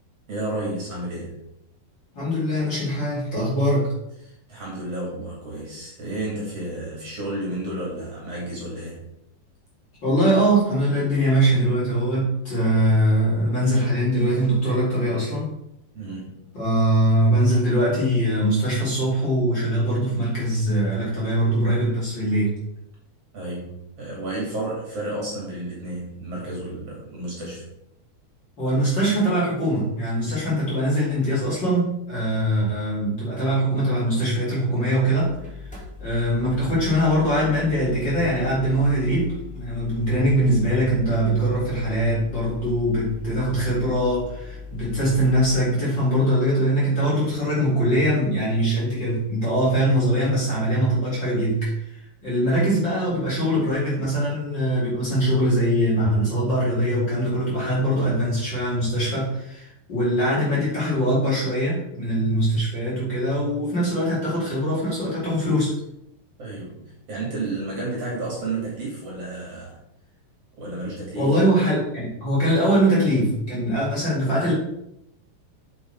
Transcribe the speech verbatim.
يا ريس عامل ايه؟ الحمد لله ماشي الحال، انت اخبارك؟ الحمد لله والله كويس. ايه انت في في الشغل اليومين دول ولا مأجز ولا ايه؟ والله اه الحمد لله الدنيا ماشيه دلوقتي اهوت. آه، بنزل حاليا دلوقتي، انا دكتور علاج طبيعي اصلا. امم. فبنزل دلوقتي مستشفى الصبح، وشغال برضه في مركز آه، علاج طبيعي برضه برايفت بس بالليل. ايوه. آه، وايه الفرق الفرق اصلا بين الاتنين المركز وال- والمستشفى؟ هو المستشفى تبع الحكومه، يعني المستشفى انت بتبقى نازل امتياز اصلا. آه، بتبقى تبع الحكومه، تبع المستشفيات الحكوميه وكده. آه، ما بتاخدش منها برضه عائد مادي قد كده، يعني قد ان هو تدريب. يعني تريننج بالنسبه لك، انت بتجرب في الحالات برضه، بتاخد خبره، بتسيستم نفسك، بتفهم برضه الادويه، لانك انت برضه بتخرج من الكليه يعني مش قد كده، انت اه فاهم نظريا بس عمليا ما طبقتش حاجه بايدك. المراكز بقى بيبقى شغل برايفت مثلا، آه، بيبقى مثلا شغل زي مع الاصابات بقى الرياضيه والكلام ده كله، تبقى حالات برضه ادفانس شويه عن المستشفى. والعائد المادي بتاعها بيبقى اكبر شويه من المستشفيات وكده، وفي نفس الوقت هتاخد خبره، وفي نفس الوقت هتاخد فلوس. ايوه. يعني انت المجال بتاعك ده اصلا له تكليف ولا ولا ملوش والله تكليف؟ هو حل يعني، هو كان الاول له تكليف، كان مثلا الدفعات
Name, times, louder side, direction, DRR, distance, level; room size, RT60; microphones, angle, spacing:
voice 1, 0.3-1.4 4.2-9.0 15.9-16.4 23.3-27.6 66.4-69.8 70.6-71.3, right 2 dB, 45° right, -4 dB, 3.5 m, -31 dB
voice 2, 2.1-3.9 10.0-15.5 16.5-22.6 28.6-35.3 36.0-65.7 71.1-74.5, right 1 dB, 30° left, -7 dB, 4.8 m, -22 dB
sound 1, 35.1-45.5, left 4 dB, ahead, 2.6 m, -39 dB
7.7 x 7.5 x 4.7 m, 0.81 s
omnidirectional pair, 4.2 m